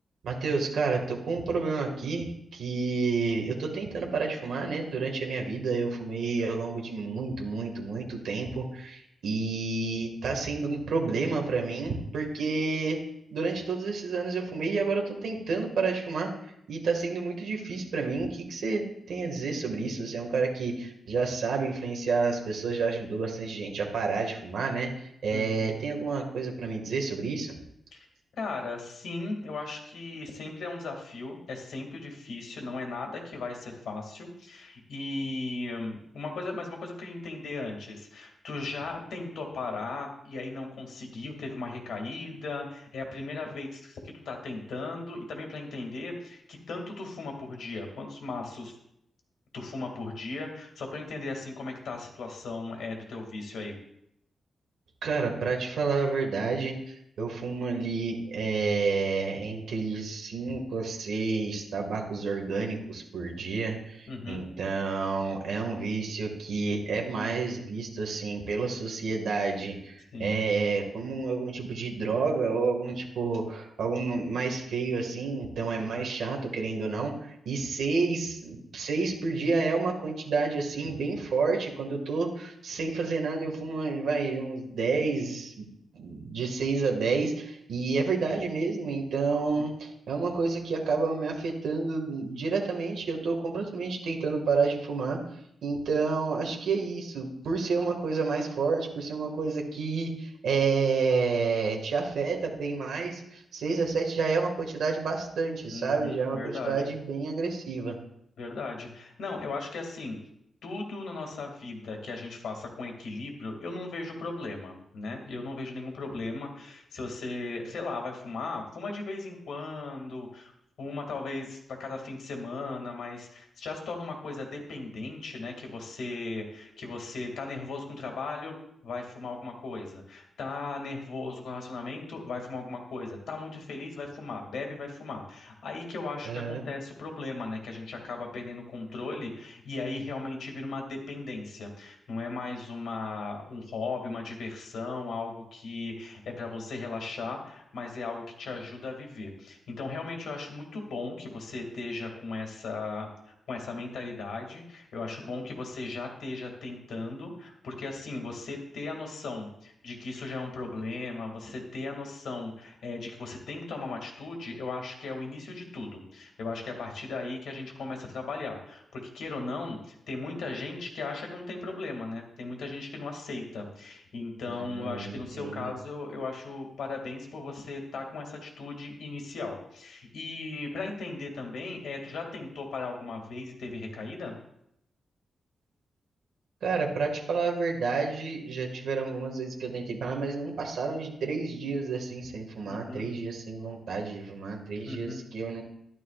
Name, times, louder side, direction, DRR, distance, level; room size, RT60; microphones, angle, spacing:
voice 1, 0.2-13.0 13.3-27.5 55.0-85.7 85.9-95.2 95.6-108.0 136.2-136.6 174.5-175.7 186.6-195.6, right 4 dB, 75° right, 1 dB, 1.9 m, -30 dB
voice 2, 25.3-25.8 27.9-28.1 28.4-44.0 44.2-48.8 49.5-53.8 64.1-64.4 70.1-70.4 75.9-76.1 89.5-89.7 105.7-106.9 108.4-110.2 110.6-120.5 120.8-128.6 128.8-184.4 192.6-193.1 194.9-195.2, left 3 dB, 80° left, 2 dB, 2.3 m, -37 dB
12.5 x 11.0 x 2.5 m, 0.77 s
wide cardioid pair, 165°, 0 cm